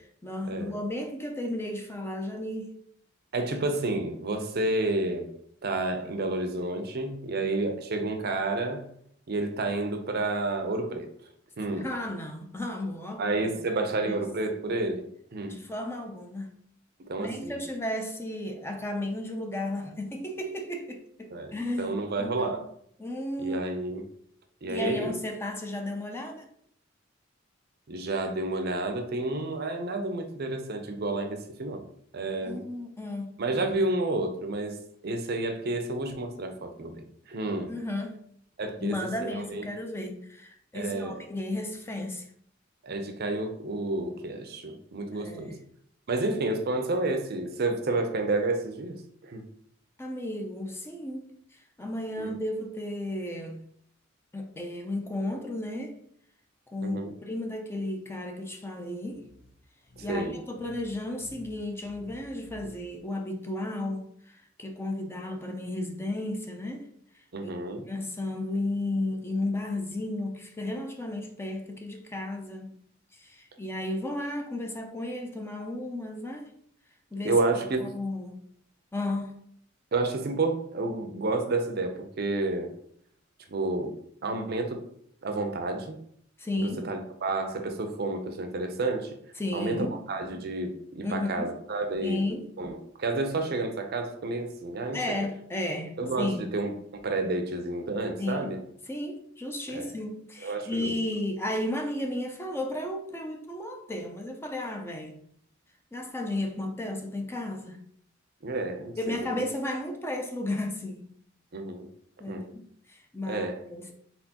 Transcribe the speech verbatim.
Nossa, no É. momento que eu terminei de falar, já me. É tipo assim, você tá em Belo Horizonte e aí chega um cara e ele tá indo pra Ouro Preto. Hum. Ah, não, amor. Aí você baixaria Ouro Isso, Preto por ele? de Hum. forma alguma. Então Nem se eu assim, estivesse a caminho de um lugar lá. é, então não vai rolar. E Hum, aí, e e aí aí, é onde você isso. tá, você já deu uma olhada? Já dei uma olhada, tem um, é nada muito interessante igual lá em Recife, não. É, Hum, hum, mas já vi um ou outro, mas esse aí é porque esse eu vou te mostrar a foto, meu bem. Hum. uhum. É porque esse, Manda esse mesmo, homem quero ver. Esse homem gay recifense. é de cair o, o queixo. Muito gostoso. É. Mas enfim, os planos são esses. Você, você vai ficar em B H esses dias? Amigo, sim. Amanhã eu Hum. devo ter é, um encontro, né? Com o Uhum. primo daquele cara que eu te falei. E aí eu Sei. tô planejando o seguinte, ao invés de fazer o habitual, que é convidá-lo para minha residência, né? Eu tô Uhum. pensando em, em um barzinho que fica relativamente perto aqui de casa. E aí eu vou lá conversar com ele, tomar umas, né? Ver Eu se acho que eu... Ah, eu acho isso importante. Eu gosto dessa ideia, porque, tipo, aumenta a vontade de você estar sim, ali no bar. Se a pessoa for uma pessoa interessante, aumenta a sim, vontade de ir pra casa, uhum, sabe? Aí, sim. bom, porque às vezes só chega nessa casa fica meio assim, ah, não sei. É, é, Eu gosto de ter sim. um, um pré-datezinho antes, sabe? Sim, sim, É, justíssimo. eu acho justo. E aí uma amiga minha falou pra eu, pra eu ir para um motel, mas eu falei, ah, velho, gastar dinheiro com motel, você tem casa? É, não Porque minha sei. cabeça vai muito para esse lugar, assim. Uhum. Uhum. Mas, É.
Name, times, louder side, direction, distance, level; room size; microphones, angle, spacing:
voice 1, 0.2-2.7 7.4-7.5 11.7-13.2 14.1-14.2 15.5-16.5 17.2-22.6 23.0-23.6 24.7-26.5 32.4-33.4 37.7-38.2 38.8-42.2 45.1-45.6 50.0-51.3 51.5-53.6 54.3-56.0 56.7-59.2 60.0-64.1 64.6-66.9 67.4-67.5 67.9-72.7 73.1-76.5 77.1-77.4 77.8-78.4 78.9-79.4 86.4-86.9 89.4-90.0 91.0-91.5 92.0-92.5 94.9-96.4 98.2-98.6 98.9-105.2 105.9-107.8 109.0-111.0 112.2-113.9, left 1 dB, 10° left, 0.5 m, -33 dB
voice 2, 3.3-5.3 5.6-8.9 9.3-11.1 11.6-11.9 13.2-15.1 15.3-15.6 17.1-17.6 21.3-21.5 21.8-22.7 23.4-24.0 24.6-25.1 27.9-31.8 32.1-32.6 33.4-37.7 38.6-39.7 40.7-41.2 42.8-45.6 46.1-49.4 52.2-52.3 56.8-57.1 60.1-60.4 67.3-67.8 77.2-77.9 79.9-82.7 83.5-84.0 84.2-84.8 85.2-86.0 86.6-89.2 89.5-92.2 92.6-95.2 96.0-98.6 99.7-99.9 100.4-101.0 108.4-109.4 111.5-111.9 112.3-112.5 113.3-113.6, right 2 dB, 55° right, 0.6 m, -30 dB
sound 1, 59.1-63.0, right 1 dB, 50° left, 1.3 m, -52 dB
4.3 x 3.8 x 2.9 m
head